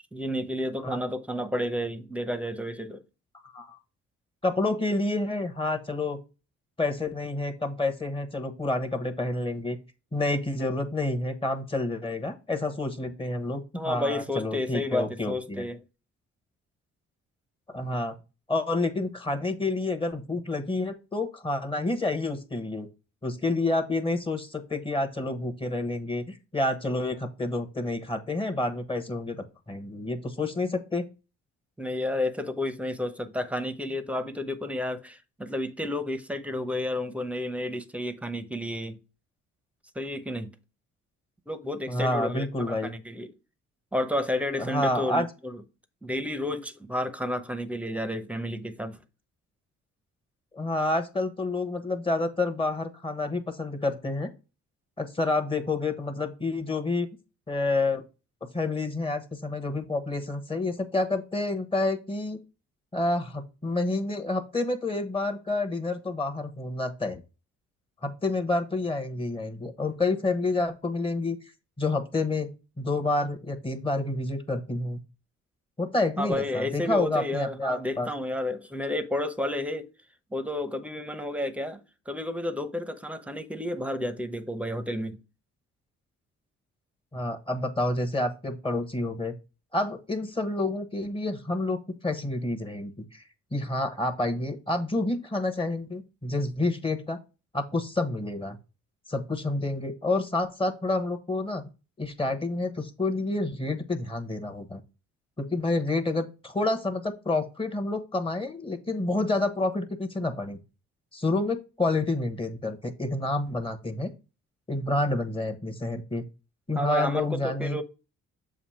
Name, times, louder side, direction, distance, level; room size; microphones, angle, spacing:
voice 1, 0.1-3.0 13.7-15.8 31.8-39.0 39.9-40.5 41.5-43.3 43.9-45.6 46.0-49.0 76.2-79.9 80.3-81.8 82.1-85.2 116.8-117.8, left 1 dB, 5° right, 0.8 m, -31 dB
voice 2, 4.4-6.2 6.8-9.8 10.1-15.7 17.7-18.1 18.5-22.9 23.2-31.0 41.9-42.9 44.6-45.3 50.5-54.3 55.0-57.1 57.5-58.0 58.5-62.4 62.9-67.2 68.0-71.4 71.8-72.5 72.8-75.0 75.8-78.1 87.1-89.3 89.7-93.2 93.5-97.2 97.5-98.6 99.1-101.6 102.0-104.8 105.4-110.6 111.1-114.1 114.7-116.2 116.7-117.8, left 2 dB, 15° left, 1.1 m, -29 dB
7.2 x 2.7 x 5.6 m
cardioid pair, 90°, 30 cm